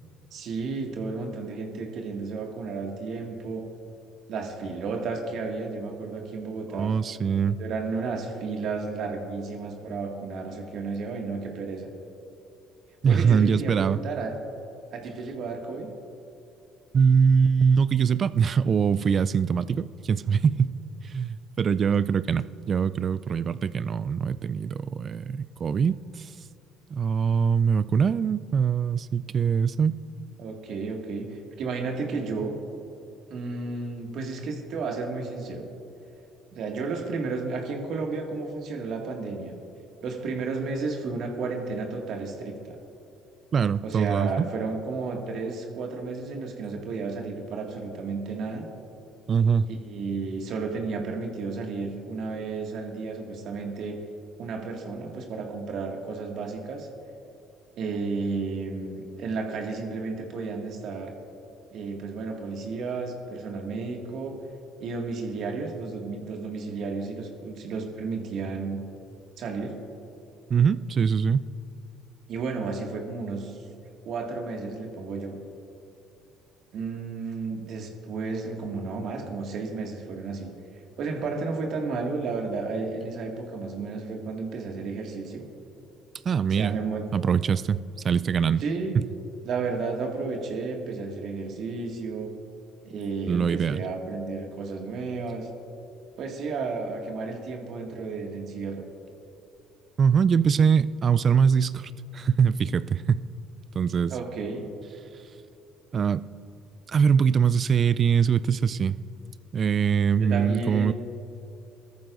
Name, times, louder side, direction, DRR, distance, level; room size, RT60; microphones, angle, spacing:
voice 1, 0.3-3.7 4.3-6.9 7.6-11.9 13.1-14.4 14.9-15.9 30.4-32.5 33.3-35.7 36.5-39.5 40.0-42.8 43.8-48.7 49.8-54.0 54.4-56.9 57.8-61.2 61.7-64.4 64.8-68.8 69.4-69.8 72.3-73.6 74.0-75.4 76.7-80.5 81.0-85.5 86.5-87.1 88.6-89.1 89.4-92.4 92.8-95.5 96.2-98.8 104.1-104.6 110.2-110.9, right 4 dB, 60° right, 2 dB, 2.0 m, -32 dB
voice 2, 6.7-7.6 13.0-14.0 16.9-26.3 26.9-29.9 43.5-44.5 49.3-49.6 70.5-71.5 86.3-86.8 87.1-87.8 88.0-88.6 88.9-89.1 93.3-93.8 100.0-103.3 103.7-104.1 105.9-106.2 106.9-109.0 109.5-110.9, right 6 dB, 45° right, 16 dB, 0.4 m, -23 dB
21.0 x 13.5 x 2.6 m, 2.9 s
hypercardioid pair, 60°, 0 cm